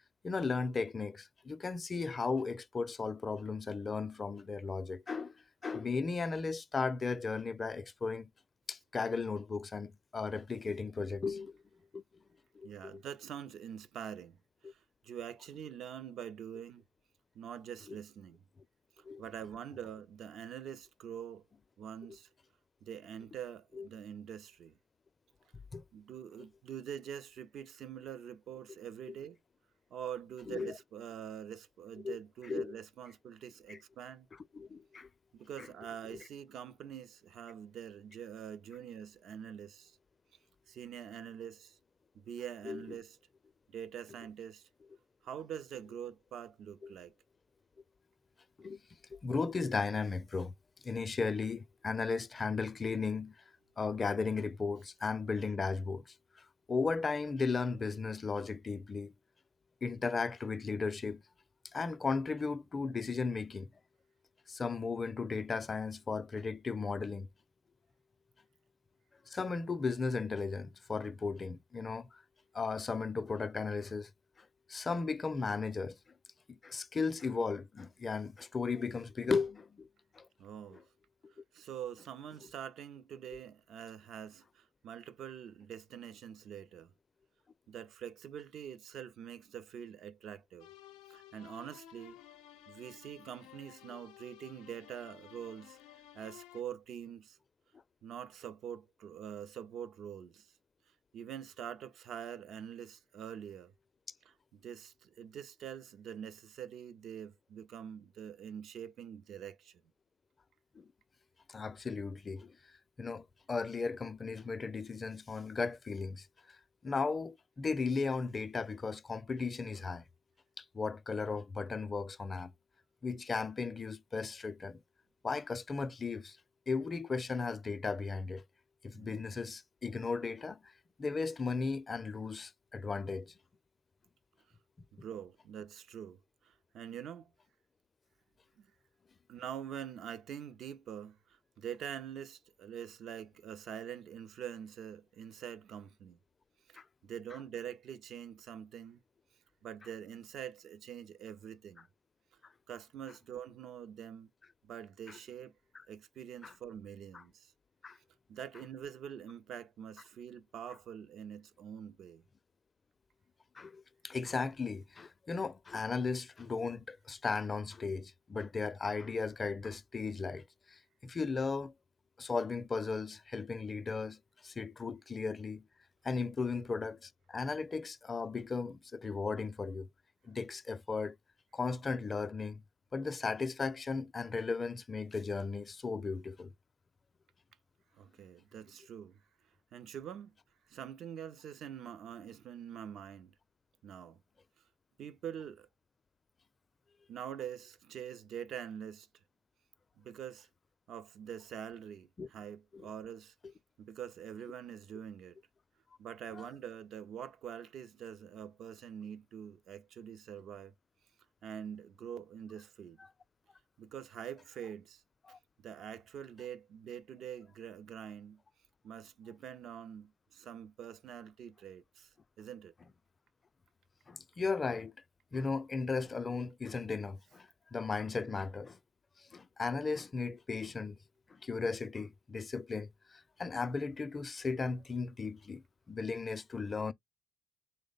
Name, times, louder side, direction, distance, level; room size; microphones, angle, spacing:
voice 1, 0.2-5.3 5.6-8.3 8.7-11.6 11.9-12.0 12.6-13.0 14.6-14.7 17.9-18.0 19.1-19.2 23.8-23.9 25.5-25.8 30.5-30.7 32.0-32.2 32.5-32.7 33.7-33.8 34.5-35.1 42.7-42.8 46.8-46.9 48.6-48.8 49.1-50.5 50.8-53.3 53.8-56.0 56.4-59.1 59.8-61.2 61.7-63.7 64.5-67.3 69.3-72.2 72.5-74.1 74.4-76.0 76.5-79.9 80.1-80.3 80.7-80.8 110.8-110.9 111.5-112.6 113.0-116.6 116.8-120.0 120.6-122.5 123.0-124.8 125.2-126.4 126.7-128.4 128.8-130.7 131.0-133.3 146.8-146.9 155.1-155.2 155.7-155.8 156.4-156.5 157.1-157.2 157.8-158.0 163.6-171.7 172.2-175.6 176.0-179.9 180.2-181.2 181.5-182.6 182.9-186.5 202.2-202.3 202.7-202.9 206.3-206.4 215.3-215.4 224.1-224.9 225.3-228.8 229.2-231.0 231.3-236.9, left 4 dB, 35° left, 0.4 m, -36 dB
voice 2, 12.6-14.4 14.6-16.8 17.3-18.4 19.0-21.4 21.8-22.3 22.8-24.8 25.9-29.4 29.9-34.3 35.3-40.0 40.7-41.8 42.1-43.2 43.7-44.7 45.2-47.1 80.4-80.8 81.5-86.9 87.7-90.7 91.1-92.2 92.7-95.8 96.1-97.4 98.0-100.5 101.1-103.7 104.2-109.8 128.9-129.3 134.9-137.3 138.6-138.7 139.3-146.2 146.7-149.0 149.6-151.9 152.7-154.3 154.6-155.5 155.9-157.5 158.3-162.2 187.9-189.2 189.7-190.3 190.7-193.3 193.8-194.2 195.0-195.7 197.1-199.1 200.0-200.5 200.9-203.3 203.8-205.4 206.0-210.7 211.4-213.0 213.8-215.0 215.6-218.4 218.8-222.1 222.4-222.7, right 9 dB, 65° right, 0.5 m, -45 dB
sound 1, 90.6-96.6, left 12 dB, 85° left, 0.5 m, -55 dB
3.1 x 2.0 x 4.0 m
supercardioid pair, 65°, 0 cm